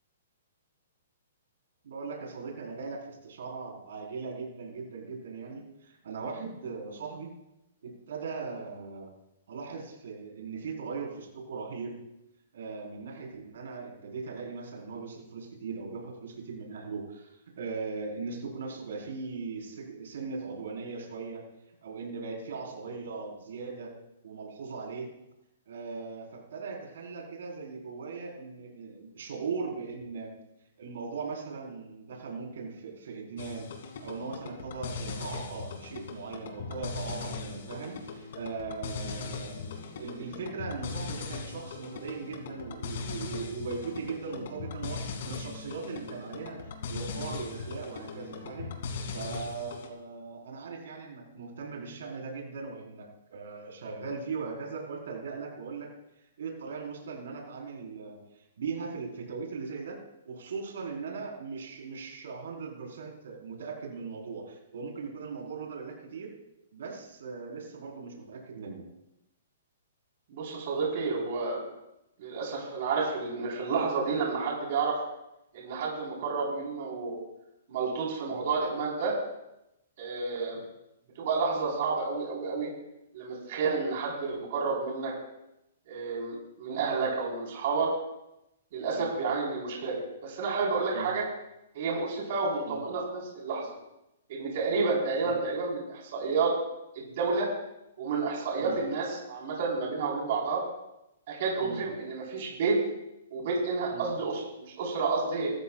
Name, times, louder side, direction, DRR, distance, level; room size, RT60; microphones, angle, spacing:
voice 1, 1.8-7.3 7.8-9.1 9.5-12.0 12.5-21.4 21.8-23.9 24.2-25.1 25.7-30.3 30.8-33.7 34.0-48.7 49.1-55.9 56.4-60.0 60.3-66.3 66.7-68.8 88.9-89.1 90.9-91.1 92.7-92.8 95.2-95.3 98.6-98.8 101.6-101.8 103.9-104.1, right 4 dB, 75° right, -1 dB, 4.3 m, -39 dB
sound 1, 33.4-49.9, left 4 dB, 55° left, 2.5 m, -39 dB
voice 2, 70.3-71.6 72.2-75.0 75.5-77.1 77.7-79.1 80.0-80.6 81.2-82.7 83.1-85.1 85.9-87.9 88.7-91.2 91.7-93.7 94.3-96.5 96.9-97.5 98.0-100.6 101.3-102.8 103.3-105.5, right 4 dB, 45° right, -3 dB, 4.1 m, -30 dB
24.0 x 13.5 x 2.4 m, 0.88 s
hypercardioid pair, 170°, 0 cm